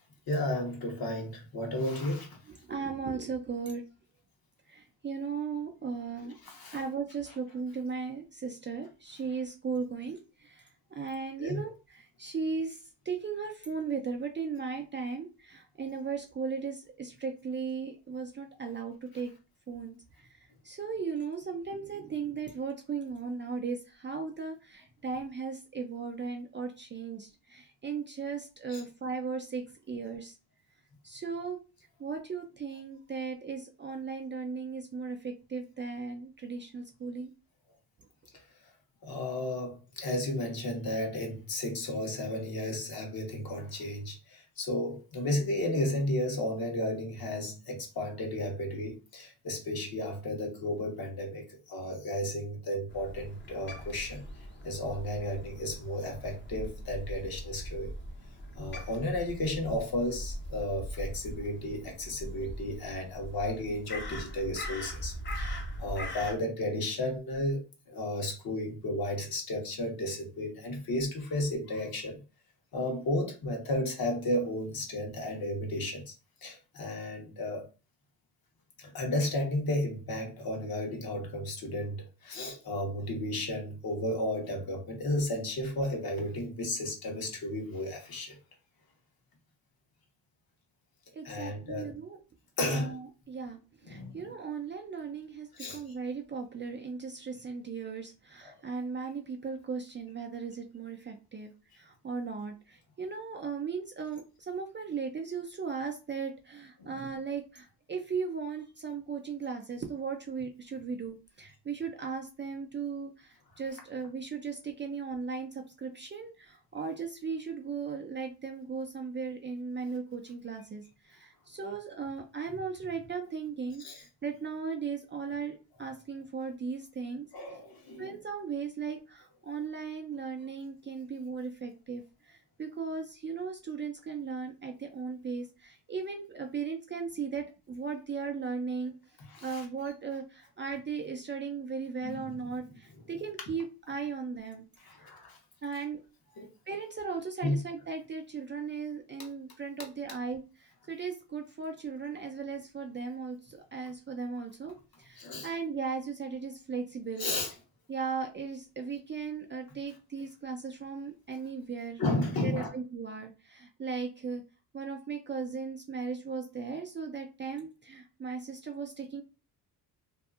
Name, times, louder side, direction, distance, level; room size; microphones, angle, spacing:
voice 1, 0.3-2.4 6.4-6.8 11.4-11.6 28.7-28.8 39.0-54.2 54.6-57.9 58.5-67.6 67.9-72.2 72.7-76.1 76.4-77.6 78.8-88.4 91.2-91.9 92.6-92.9 93.9-94.1 95.6-95.8 106.8-106.9 123.8-124.0 127.3-128.1 139.3-139.6 142.0-142.5 144.9-145.4 146.4-146.5 147.4-147.6 155.2-155.5 157.2-157.5 162.0-162.7, left 1 dB, 50° left, 1.1 m, -33 dB
voice 2, 2.7-3.8 4.7-6.4 6.7-19.3 19.7-30.4 31.0-31.6 32.0-37.3 91.1-92.2 92.6-127.3 128.0-144.6 144.9-145.1 145.6-146.0 146.7-157.3 157.9-162.0 162.4-164.4 164.7-169.2, right 5 dB, 25° right, 0.4 m, -37 dB
Crow, 52.9-66.4, equal, 25° left, 0.7 m, -41 dB
2.7 x 2.3 x 2.3 m
cardioid pair, 80°, 44 cm